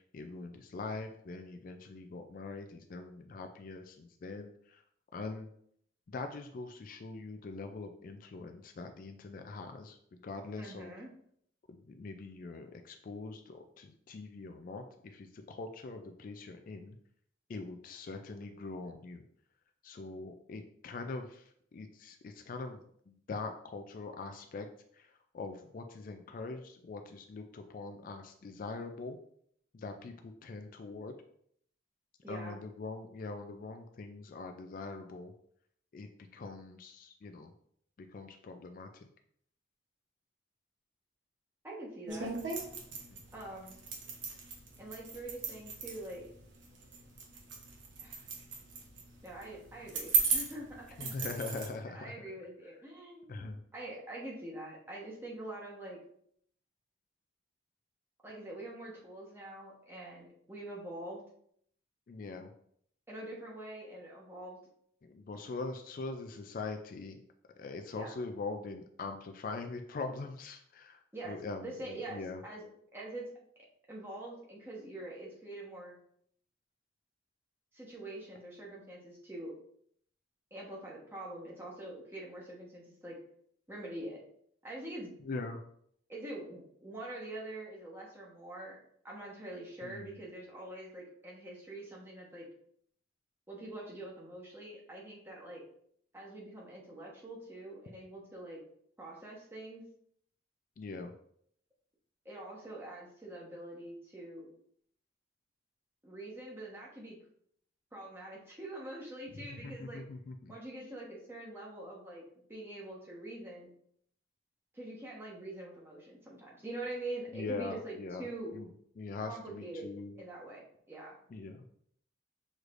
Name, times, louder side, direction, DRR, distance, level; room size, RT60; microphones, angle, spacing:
voice 1, 0.1-4.8 5.1-5.5 6.1-10.9 11.7-17.0 17.5-19.2 19.8-24.7 24.9-29.2 29.7-31.2 32.3-35.3 35.9-37.5 38.0-39.1 42.9-43.2 51.0-52.2 53.3-53.6 62.1-62.5 65.0-67.2 67.6-72.4 85.2-85.6 89.8-90.2 100.8-101.1 109.3-110.5 117.3-120.1 121.3-121.7, left 3 dB, 45° left, 6 dB, 0.3 m, -43 dB
voice 2, 10.6-11.1 32.2-32.6 41.6-42.3 43.3-43.8 44.8-46.2 48.0-48.3 49.2-51.1 51.9-56.0 58.2-61.2 63.1-64.6 67.9-68.1 71.1-71.3 71.6-72.7 72.9-73.2 73.9-76.0 77.7-79.5 80.5-83.2 83.7-84.2 84.6-85.1 86.1-88.8 89.0-92.5 93.5-95.6 96.1-98.6 99.0-99.8 102.2-104.5 106.0-107.2 107.9-110.0 110.5-112.2 112.5-113.7 114.7-118.5 119.3-119.9 120.2-121.2, right 1 dB, 10° right, -4 dB, 1.1 m, -44 dB
sound 1, 42.1-51.7, right 5 dB, 75° right, 0.9 m, -37 dB
6.4 x 3.2 x 2.5 m, 0.67 s
head